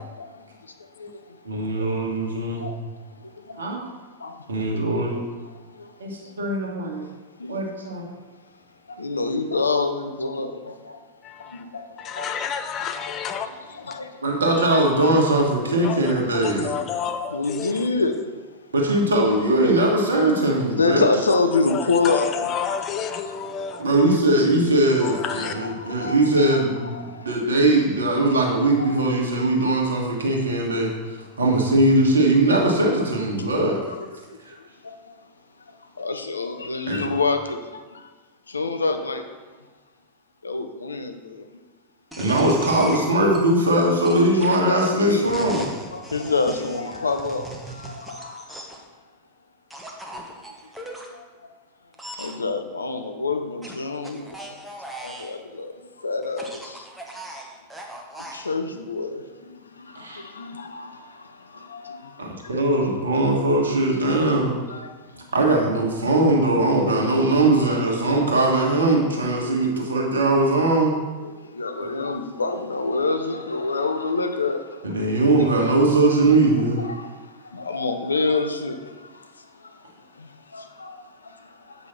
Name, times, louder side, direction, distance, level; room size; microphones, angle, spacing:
voice 1, 0.1-6.4 7.0-7.6 8.9-11.0 11.4-12.4 13.0-14.4 15.3-15.5 16.6-16.7 17.3-18.6 20.6-23.5 23.7-24.1 25.1-27.3 28.8-29.0 31.3-31.4 32.5-32.6 33.0-33.1 33.4-33.5 33.8-35.3 35.7-38.1 38.5-39.3 39.6-39.7 40.4-41.5 44.1-48.6 50.6-50.7 51.1-51.3 52.2-54.6 55.0-56.9 58.2-62.9 64.7-65.3 67.3-67.8 68.1-68.2 71.2-75.2 76.8-81.9, left 3 dB, 75° left, 0.6 m, -29 dB
voice 2, 1.4-2.7 3.6-3.8 4.5-5.2 6.0-7.1 7.5-8.0 14.2-16.8 18.7-21.0 23.8-27.0 27.2-30.9 31.4-33.8 34.5-34.6 36.9-37.0 42.2-45.6 59.9-60.2 62.2-64.6 65.3-70.9 74.8-76.8, right 2 dB, 70° right, 1.5 m, -20 dB
voice 3, 12.0-13.5 14.7-14.8 15.8-16.1 16.4-17.7 21.7-21.8 22.1-23.9 25.0-25.5, left 7 dB, 30° left, 0.5 m, -29 dB
sound 1, 42.1-43.4 44.0-48.8 49.7-51.1 51.9-52.4 53.6-55.3 56.2-58.4, right 1 dB, 5° right, 1.1 m, -39 dB
8.1 x 5.5 x 4.2 m
figure-of-eight pair, 90°, 0 cm